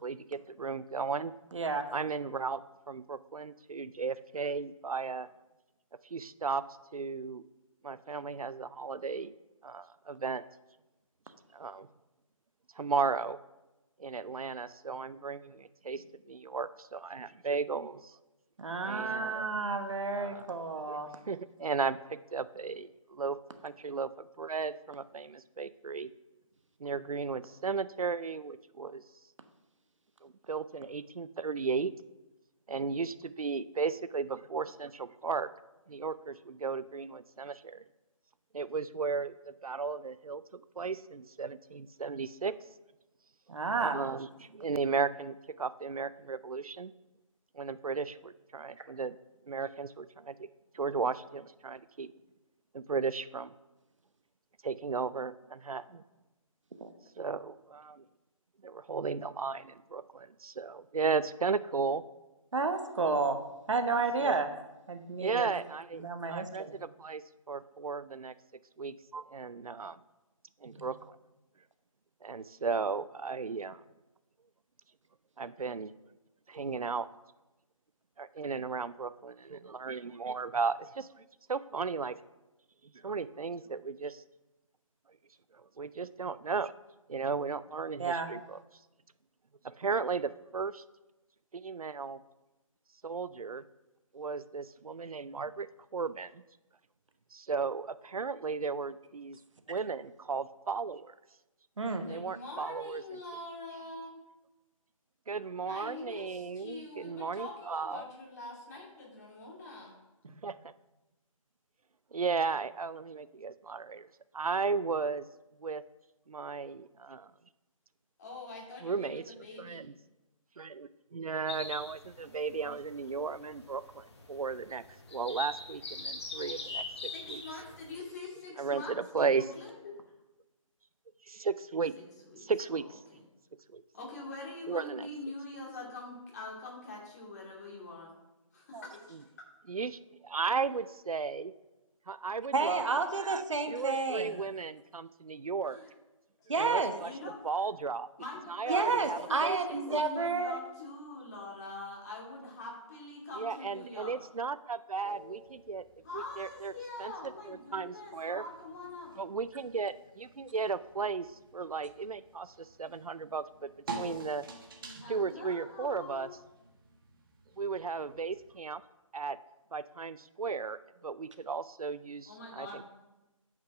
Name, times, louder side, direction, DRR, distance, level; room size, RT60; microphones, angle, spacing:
voice 1, 0.0-1.3 1.9-2.6 2.9-5.3 6.0-6.6 6.9-7.4 7.8-9.3 9.6-10.4 11.5-11.9 12.8-13.4 14.0-18.2 18.8-19.5 20.1-20.5 20.9-21.0 21.3-23.4 23.6-26.1 26.8-29.0 30.2-31.9 32.7-35.5 35.9-37.8 38.5-42.5 43.8-46.9 47.5-49.2 49.5-50.5 50.7-52.1 52.7-53.5 54.6-56.0 57.2-58.0 58.6-62.0 64.2-64.4 65.2-68.3 68.8-70.0 70.6-71.2 72.2-73.8 75.4-75.9 76.5-77.1 78.2-81.2 81.5-82.2 83.0-84.2 85.5-86.7 87.1-88.6 89.6-90.8 91.5-92.2 93.0-93.6 94.1-96.4 97.3-99.4 99.7-101.1 102.0-103.0 105.3-108.0 110.4-110.7 112.1-114.1 114.3-115.3 115.6-115.8 116.3-117.3 118.8-119.9 120.6-124.8 125.1-127.4 128.6-129.4 131.3-131.9 132.4-133.0 133.7-133.8 134.7-135.1 139.7-141.5 142.1-142.8 143.2-143.4 143.7-145.8 146.6-147.1 147.4-148.1 148.6-149.6 149.9-150.3 153.4-155.8 156.1-156.7 157.0-157.1 157.5-158.4 159.2-161.3 161.5-163.7 164.0-164.4 165.1-166.3 167.6-168.8 169.1-169.4 169.7-172.8, right 5 dB, 85° right, 16 dB, 0.5 m, -35 dB
voice 2, 1.5-1.8 18.6-21.1 43.5-44.0 56.8-56.9 62.5-63.4 63.7-64.5 64.9-65.5 65.9-66.8 70.6-70.8 88.0-88.3 101.8-102.0 138.7-138.8 142.5-144.4 146.5-146.9 148.7-150.5, right 4 dB, 60° right, 7 dB, 1.2 m, -31 dB
voice 3, 101.8-104.2 105.7-110.0 118.2-119.8 126.4-126.7 127.0-129.9 131.9-133.2 133.9-138.1 138.5-139.2 140.5-140.7 143.8-143.9 144.1-144.5 145.6-145.9 146.4-146.5 147.0-147.7 148.2-148.9 149.3-154.1 156.0-159.1 165.0-166.4 172.3-172.8, left 2 dB, 30° left, -2 dB, 2.4 m, -44 dB
sound 1, 121.5-128.0, left 3 dB, 50° left, 1.8 m, -42 dB
sound 2, 155.0-168.6, right 3 dB, 40° right, 1.4 m, -49 dB
8.7 x 5.9 x 5.8 m, 1.0 s
figure-of-eight pair, 155°, 18 cm